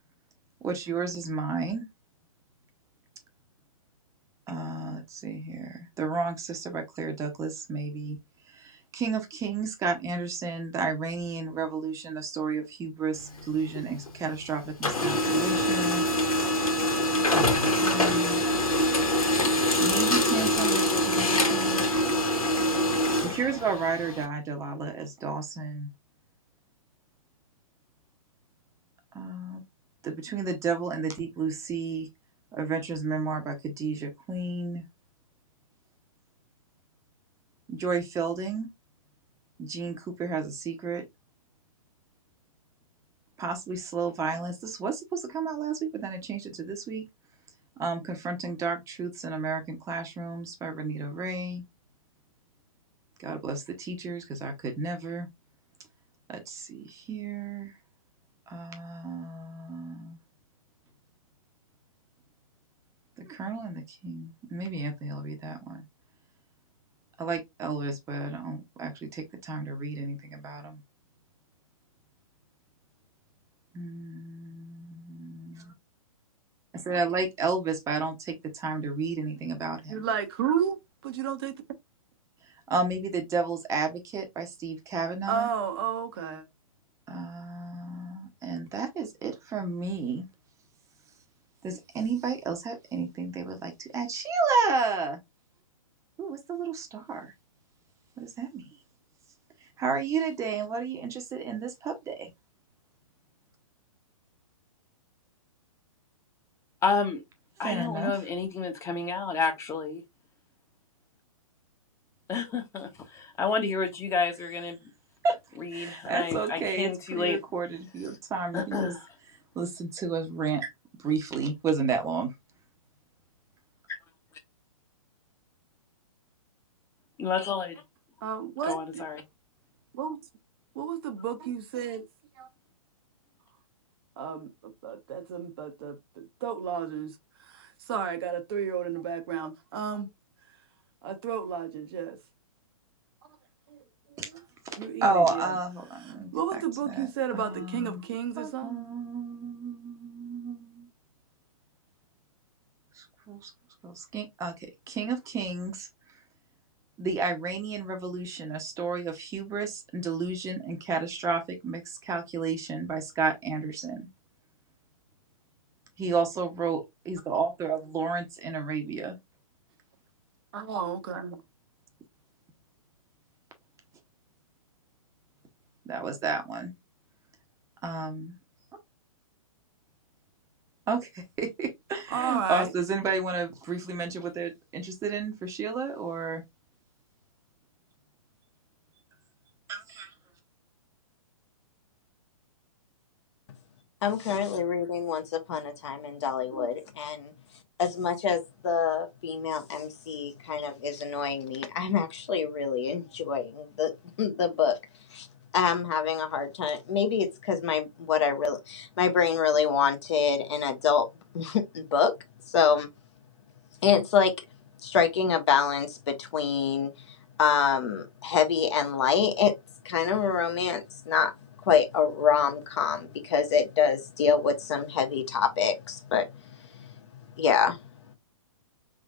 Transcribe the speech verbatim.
which yours is mine. Uh, let's see here. The Wrong Sister by Claire Douglas, maybe. King of Kings, Scott Anderson. The Iranian Revolution, a story of hubris, delusion, and catastrophic miscalculation. Curious About Ride or Die, Delilah S. Dawson. Uh, the Between the Devil and the Deep Blue Sea, Adventures Memoir by Khadijah Queen. Joy Fielding, Gene Cooper Has a Secret. Possibly Slow Violence. This was supposed to come out last week, but then I changed it to this week. Um, Confronting Dark Truths in American Classrooms by Renita Ray. God bless the teachers, because I could never. Let's see here. Uh, the Colonel and the King. Maybe Anthony will read that one. I like Elvis, but I don't actually take the time to read anything about him. Mm. I said I like Elvis, but I don't take the time to read anything about him. You like who? But you don't take the... Um, maybe The Devil's Advocate by Steve Kavanaugh. Oh, oh okay. Uh, and that is it for me. Does anybody else have anything they would like to add? Sheila! Ooh, what's the little star? What does that mean? How are you today, and what are you interested in this pub day? Um, Fair I don't enough. know of anything that's coming out, actually. I wanted to hear what you guys are going to read. That's I, okay. I came it's too late. Recorded. You have time to just listen to us rant briefly. Wasn't that long. No, that's all I... Um, what, Go on, sorry. What was, what was the book you said? Um, that's about the, the throat lodgers. Sorry, I got a three-year-old in the background. Um... A throat lodger, yes. Oh, uh, hold on. What was the book you said about the King of Kings or something? Scroll, scroll, scroll. Okay, King of Kings, The Iranian Revolution, a story of hubris, delusion, and catastrophic miscalculation by Scott Anderson. He also wrote, he's the author of Lawrence in Arabia. Oh, okay. That was that one. Um, okay. All right. Uh, does anybody want to briefly mention what they're interested in for Sheila, or? I'm currently reading Once Upon a Time in Dollywood, and as much as the female M C kind of is annoying me, I'm actually really enjoying the the book. I'm having a hard time. Maybe it's because my what I really my brain really wanted an adult book, so it's like striking a balance between um, heavy and light. It's kind of a romance, not quite a rom-com, because it does deal with some heavy topics, but yeah.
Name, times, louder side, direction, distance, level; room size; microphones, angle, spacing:
voice 1, 0.6-1.9 4.5-8.2 8.5-16.0 17.3-18.5 19.8-21.8 23.2-25.9 29.1-29.6 30.0-32.1 32.5-34.8 37.7-38.7 39.6-41.0 43.4-47.0 47.8-51.6 53.2-55.3 56.3-57.7 58.5-60.2 63.2-65.8 67.2-70.8 73.7-75.7 76.7-80.0 82.7-85.5 87.1-90.3 91.6-95.2 96.2-97.3 98.2-98.6 99.8-102.3 107.6-108.1 115.2-115.4 115.7-118.9 119.5-120.7 121.0-122.3 144.2-144.3 144.6-147.1 147.3-148.0 148.4-150.9 152.9-153.5 153.8-155.9 157.0-164.1 166.0-169.2 175.8-176.7 177.8-178.4 180.9-186.4 189.7-190.1, right 4 dB, 15° right, 0.9 m, -32 dB
Printer, 13.1-14.4 14.7-24.3, left 1 dB, 80° left, 1.8 m, -25 dB
voice 2, 79.9-80.8 81.0-81.5 85.3-86.4 128.2-129.0 129.9-130.2 130.7-132.0 132.4-132.5 134.2-137.1 137.5-140.1 141.0-142.2 143.7-143.8 144.8-145.5 146.1-148.8 170.5-171.4 182.1-182.7 196.5-196.7, right 8 dB, 45° right, 0.8 m, -32 dB
voice 3, 106.8-107.2 107.6-110.0 112.3-114.8 115.6-117.4 118.5-119.0 123.9-124.0 127.2-127.8 128.7-129.2, left 5 dB, 15° left, 1.0 m, -30 dB
voice 4, 194.0-197.3 197.8-203.9 204.2-204.8 205.1-205.3 205.5-211.1 211.3-212.1 212.5-212.9 213.8-214.3 214.8-216.9 217.4-219.5 219.8-221.3 221.6-226.3 226.7-226.9 227.4-227.8, left 7 dB, 50° left, 1.2 m, -26 dB
5.0 x 3.7 x 2.4 m
figure-of-eight pair, 120°, 18 cm